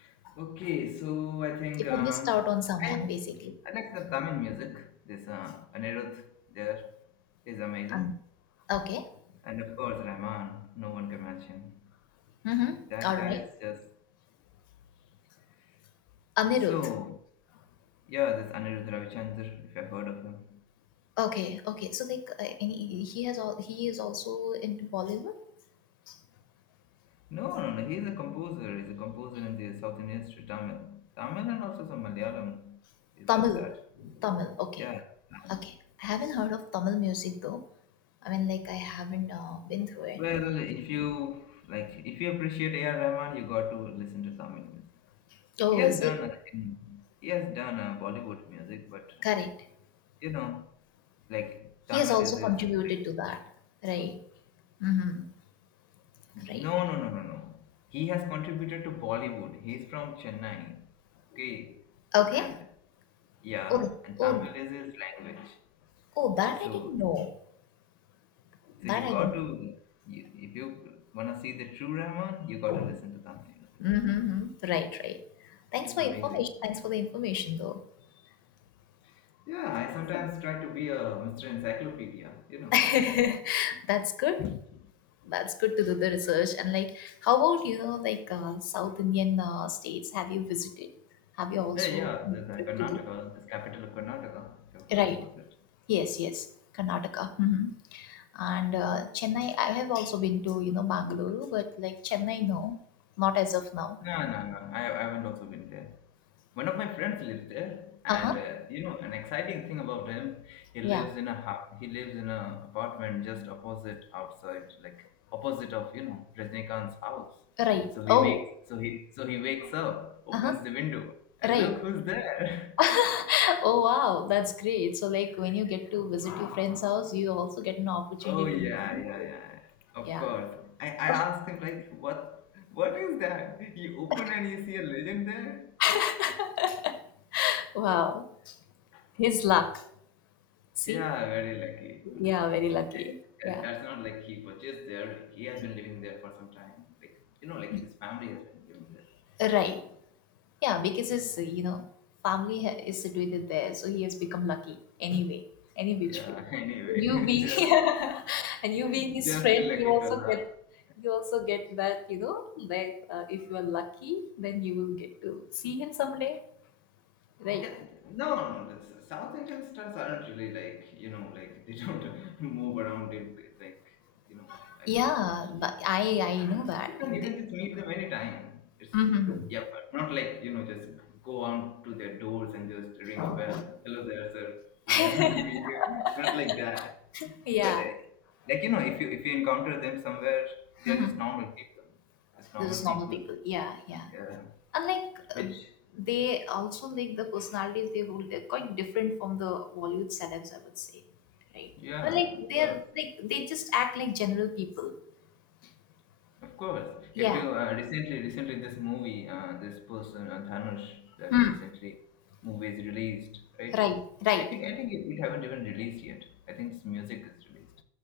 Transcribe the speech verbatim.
Okay, so I think You can miss uh, out on someone I basically. I like the Tamil music. This uh, Anirudh there is amazing, Um, okay. and of course Rahman. No one can match him. Mm-hmm. That All guy right. is just Anirudh. so. Yeah, this Anirudh Ravichandra. If you've heard of him. Okay. Okay. So like, uh, any, he has all. He is also into Bollywood. No, no, no. He's a composer. He's a composer in the South Indian street Tamil, Tamil, and also some Malayalam. He does Tamil. that. Tamil. Okay. Yeah. Okay. I haven't heard of Tamil music though. I mean, like, I haven't uh, been through it. Well, if you like, if you appreciate A R. Rahman, you got to listen to Tamil music. He Oh, has is done, it? a, he has done a Bollywood music, but Correct. you know, like He has Tamil is also his contributed to big. that. Right. Mm-hmm. Right. No, no, no, no, no. He has contributed to Bollywood. He's from Chennai. Okay, Okay. and yeah, Oh, and Tamil oh, is his language. oh, that I didn't So, know. so That you I got didn't. to, you, if you wanna see the true Rahman, you got to listen to Tamil music. Mm-hmm. Right, right. Thanks It's for amazing. information. Thanks for the information, though. Yeah, I sometimes try to be a mister Encyclopedia, you know. That's good. That's good to do the research. And like, how about you know, like uh, South Indian uh, states? Have you visited? Have you Yeah, also yeah, there's uh, tripped to the? Karnataka, this capital of Karnataka, if you've heard Right. about it. Yes, yes. Karnataka. Hmm. And uh, Chennai, I have also been to you know Bangalore, but like Chennai, no, not as of now. No, no, no, I, I haven't also been there. One of my friends lives there, Uh and huh. uh, you know, an exciting thing about him, he Yeah. lives in a ha- he lives in a apartment just opposite outside, like opposite of you know Rajnikant's house. Right. So he Oh. wakes, so he so he wakes up, Uh opens huh. the window, and look Right. who's there. Oh wow, that's great. So like when you get to visit your friend's house, you also get an Oh opportunity to you yeah, know. yeah, yeah. Of Yeah. course. I, I asked him like, what what is that? You open and you see a legend there? Wow. His luck. See? Yeah, very lucky. Yeah, very lucky. Okay, that, Yeah. that's not like he purchased there. He has been living there for some time. Like you know, like his family has been living there. Right. Yeah, because his, you know, family ha- is situated there, so he has become lucky anyway, any which way. Yeah. You Anyway, being just and you being his just friend, you lucky to also have. get you also get that, you know, that uh, if you are lucky, then you will get to see him someday. Right. Yeah, no, no, no. The South Indian stars aren't really like you know, like they don't move around it like you know. I don't know. Yeah, but I I know You that. can you can just meet them anytime. It's Mm-hmm. yeah, but not like you know just go on to their doors and just ring a bell. Hello there, sir. We just want to meet you. Not like that. But Yeah, uh, like you know, if you if you encounter them somewhere, they're just normal people. Just this is normal normal people. people. Yeah, yeah. Yeah. And like uh, Which they also like the personalities they hold, they're quite different from the Bollywood celebs, I would say. Right. But yeah, like of they're course. like they just act like general people. Of course. If you Yeah. uh, recently, recently this movie, uh, this person, uh, Dhanush, that Hmm. recently movie is released, right? Right, I right. think I think it, it haven't even released yet. I think its music is released.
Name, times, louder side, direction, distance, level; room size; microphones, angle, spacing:
voice 1, 0.0-2.5 2.8-3.2 3.6-6.9 7.5-8.2 9.4-11.8 12.9-13.9 16.7-17.2 18.1-20.6 27.3-32.8 33.2-33.7 34.8-35.0 35.3-35.7 40.1-44.9 45.7-49.3 50.2-50.7 51.3-52.9 56.3-57.6 57.9-60.9 61.3-61.8 62.3-62.6 63.4-65.6 66.6-66.9 68.8-69.8 70.1-73.7 75.8-76.5 79.0-79.1 79.5-82.8 84.4-84.6 91.7-95.3 104.0-106.0 106.6-117.4 118.0-118.4 118.7-122.8 128.2-135.8 138.9-139.1 140.9-142.3 142.9-149.1 156.0-157.7 158.8-160.5 167.6-174.0 174.3-174.5 174.8-175.0 176.5-178.9 179.5-186.9 187.3-187.4 187.6-188.0 188.5-191.9 192.4-193.2 194.1-194.6 195.3-195.7 201.8-202.8 206.4-212.0 212.4-213.8 214.5-217.7, left 12 dB, 55° left, 0.7 m, -36 dB
voice 2, 1.9-3.5 7.9-8.1 8.7-9.1 12.4-13.4 16.4-16.8 21.2-25.4 26.1-26.2 33.3-33.6 34.0-34.8 35.5-37.6 38.2-40.2 45.6-46.1 49.2-49.5 51.9-53.4 53.8-54.2 54.8-55.3 56.4-56.6 62.1-62.5 63.7-63.9 64.2-64.5 66.2-67.3 68.7-69.3 72.7-72.9 73.8-75.2 75.7-77.8 82.7-84.4 85.2-90.9 91.4-92.4 92.8-93.0 94.9-95.2 95.9-96.5 96.7-102.8 103.2-104.0 108.1-108.4 110.8-111.1 117.6-118.4 120.3-120.6 121.4-121.7 122.8-129.3 130.0-130.3 131.1-131.2 134.1-134.3 135.8-137.0 137.3-138.5 139.2-139.8 140.8-141.0 142.0-143.2 143.4-143.7 147.7-147.8 149.4-149.8 150.6-151.9 152.2-155.4 155.8-156.4 156.9-160.4 161.0-166.4 167.4-167.7 174.5-177.3 178.9-179.5 183.2-183.6 184.9-186.6 187.1-187.8 190.9-191.2 192.6-194.1 194.7-195.5 195.9-200.9 201.5-201.7 202.0-204.9 207.2-207.4 211.3-211.6 213.7-214.5, left 11 dB, 85° left, 0.9 m, -29 dB
6.8 x 6.3 x 6.4 m
supercardioid pair, 125°, 11 cm